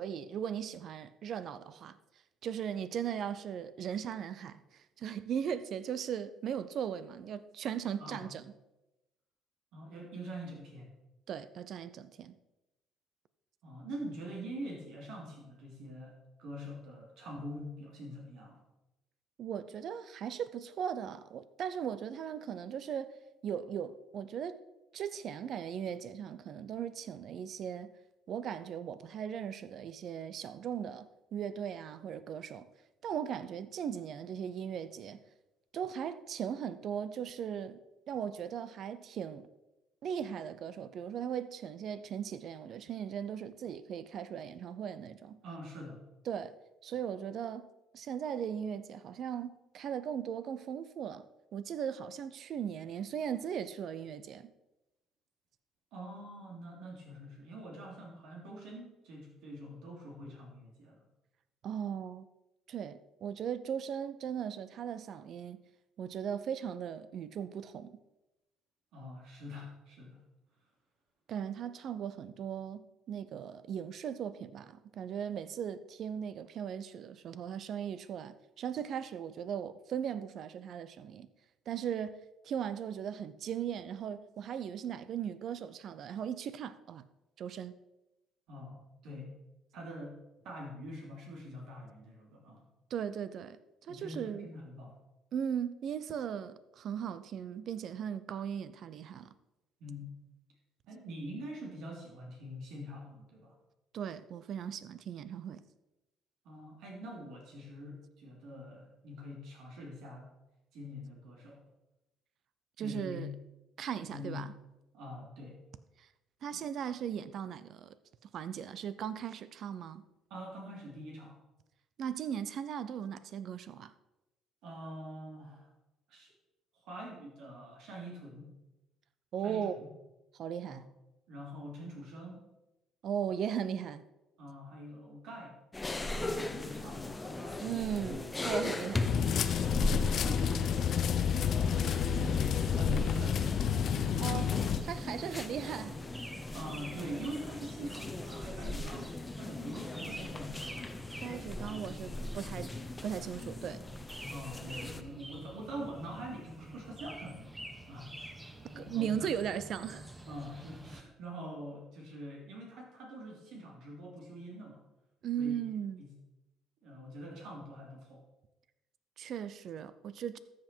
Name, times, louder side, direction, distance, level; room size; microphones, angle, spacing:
voice 1, 0.0-2.0 2.4-8.5 11.3-12.4 19.4-23.1 23.4-24.6 24.9-27.9 28.3-32.7 33.0-35.2 35.7-39.5 40.0-45.4 46.3-46.6 46.8-47.7 47.9-51.2 51.5-54.5 61.6-62.3 62.7-65.6 66.0-68.0 71.3-81.3 81.7-82.2 82.4-87.0 87.4-87.7 92.9-94.5 95.3-99.3 103.9-105.6 112.8-113.3 113.8-114.5 116.4-117.9 118.3-120.0 122.0-123.9 129.3-129.8 130.3-130.9 133.0-134.0 137.6-139.1 144.2-146.0 151.2-152.7 153.0-153.8 158.8-160.1 165.2-166.0 169.2-170.4, right 8 dB, 55° right, 0.6 m, -38 dB
voice 2, 8.0-8.3 9.7-10.9 13.6-18.6 45.4-46.1 55.9-61.0 68.9-70.2 88.5-89.3 89.7-92.7 93.9-95.0 99.8-100.2 100.9-103.5 106.4-110.3 110.7-111.6 112.8-113.4 113.9-114.5 114.9-115.6 116.5-116.6 120.3-121.4 124.6-125.7 126.1-126.3 126.8-128.6 129.4-129.9 130.7-130.8 131.3-132.4 134.4-135.6 135.9-137.7 139.7-141.2 141.9-143.4 146.5-149.1 149.4-151.1 154.3-157.5 157.9-158.4 158.7-159.3 160.3-164.8 165.4-165.6 166.0-166.2 166.8-168.2, equal, 75° right, 3.2 m, -45 dB
sound 1, 135.7-155.0, left 2 dB, 15° left, 0.8 m, -38 dB
sound 2, 139.0-144.8, left 8 dB, 55° left, 0.6 m, -30 dB
sound 3, 144.6-161.0, right 1 dB, 10° right, 1.1 m, -48 dB
13.0 x 7.6 x 4.5 m
cardioid pair, 120°, 0 cm